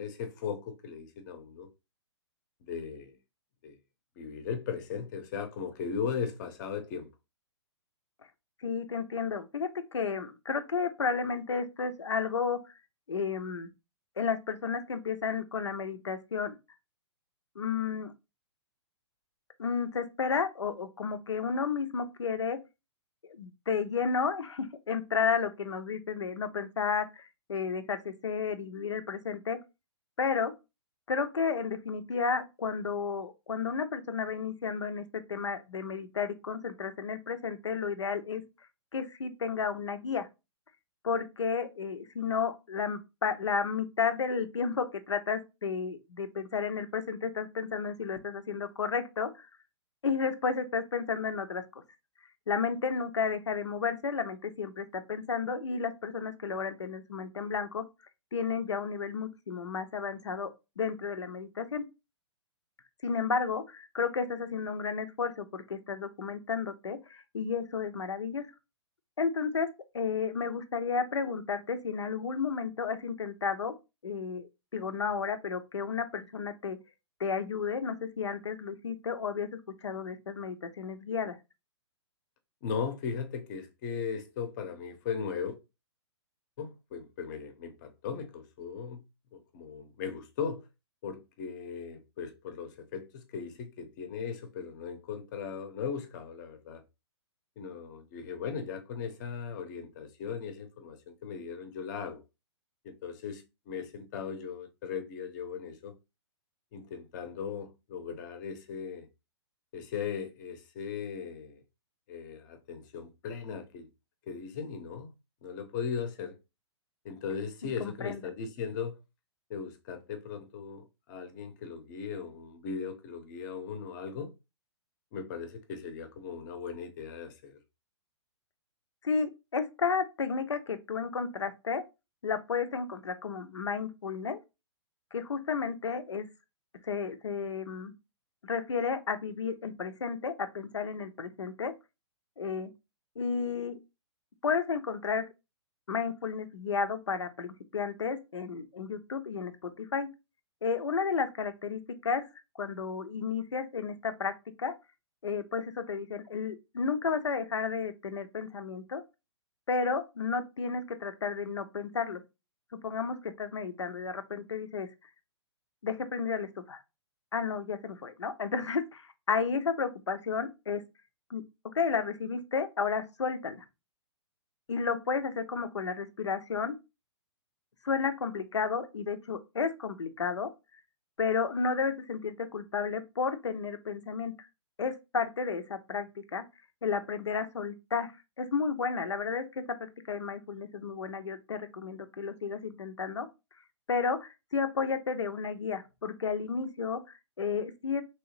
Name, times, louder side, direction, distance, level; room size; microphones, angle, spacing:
voice 1, 0.0-1.7 2.7-3.2 3.6-3.8 4.2-7.1 82.6-85.6 86.6-89.0 89.3-90.6 91.0-96.8 97.6-102.2 102.8-105.9 106.7-109.1 109.7-111.6 112.1-113.9 114.3-115.1 115.4-116.4 117.0-119.0 119.5-124.3 125.1-127.6, left 6 dB, 40° left, 0.7 m, -38 dB
voice 2, 8.6-12.6 13.1-13.7 14.2-16.6 17.6-18.1 19.6-22.6 23.3-29.6 30.2-30.5 31.1-38.4 38.9-40.3 41.0-49.5 50.0-51.6 52.5-57.9 58.3-60.5 60.8-61.9 63.0-68.5 69.2-69.7 69.9-73.7 74.0-76.8 77.2-81.4 117.8-118.3 129.0-131.8 132.2-134.4 135.1-136.3 136.8-137.9 138.4-141.7 142.4-142.7 143.2-143.8 144.4-145.3 145.9-150.1 150.6-152.3 152.6-154.3 154.6-154.7 155.2-159.0 159.7-162.2 162.8-164.9 165.8-166.8 167.3-170.8 171.3-171.4 171.7-173.6 174.7-176.8 177.8-180.5 181.2-184.5 184.8-186.4 186.8-188.1 188.4-189.8 190.1-193.3 193.9-198.0, left 5 dB, 75° left, 0.6 m, -32 dB
3.1 x 2.8 x 3.0 m
figure-of-eight pair, 120°, 15 cm